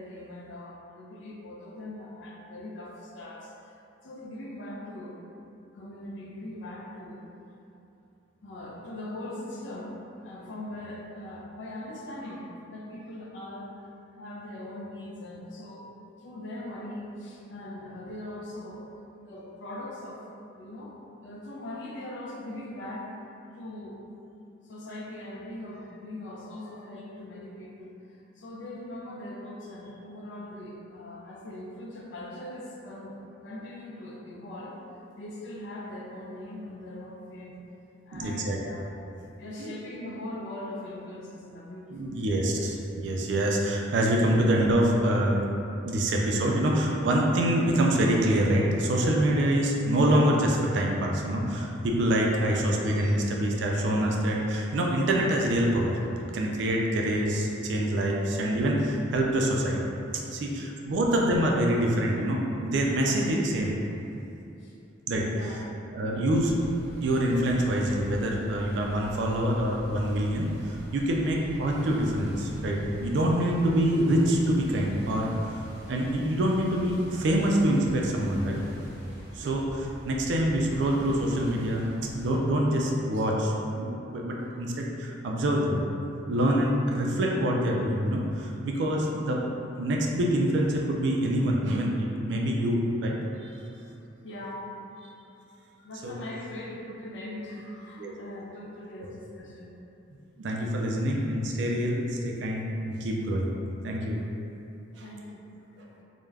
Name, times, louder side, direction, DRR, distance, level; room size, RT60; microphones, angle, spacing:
voice 1, 0.0-3.8 4.0-5.2 5.7-7.2 8.4-13.9 14.2-15.9 16.2-18.9 19.2-20.2 20.5-21.0 21.2-23.1 23.5-24.0 24.6-27.9 28.4-34.8 35.2-37.6 38.0-38.8 39.3-42.3 64.6-64.8 65.3-65.8 83.9-84.2 94.2-94.7 95.8-99.8 105.0-105.4 105.8-106.0, left 1 dB, 70° left, -3 dB, 0.4 m, -41 dB
voice 2, 38.1-38.6 39.6-39.7 41.9-45.5 45.8-55.9 56.3-59.8 60.1-63.8 65.1-65.3 65.9-66.5 67.0-70.5 70.9-75.6 75.9-78.6 79.4-85.9 86.3-89.5 89.8-93.2 93.4-93.5 96.0-96.1 98.0-98.1 99.0-99.1 100.4-103.5 103.8-104.2 105.8-105.9, right 1 dB, 65° right, -1 dB, 0.3 m, -26 dB
sound 1, 66.3-82.4, equal, 10° left, 1.0 m, -45 dB
2.3 x 2.1 x 3.2 m, 2.7 s
head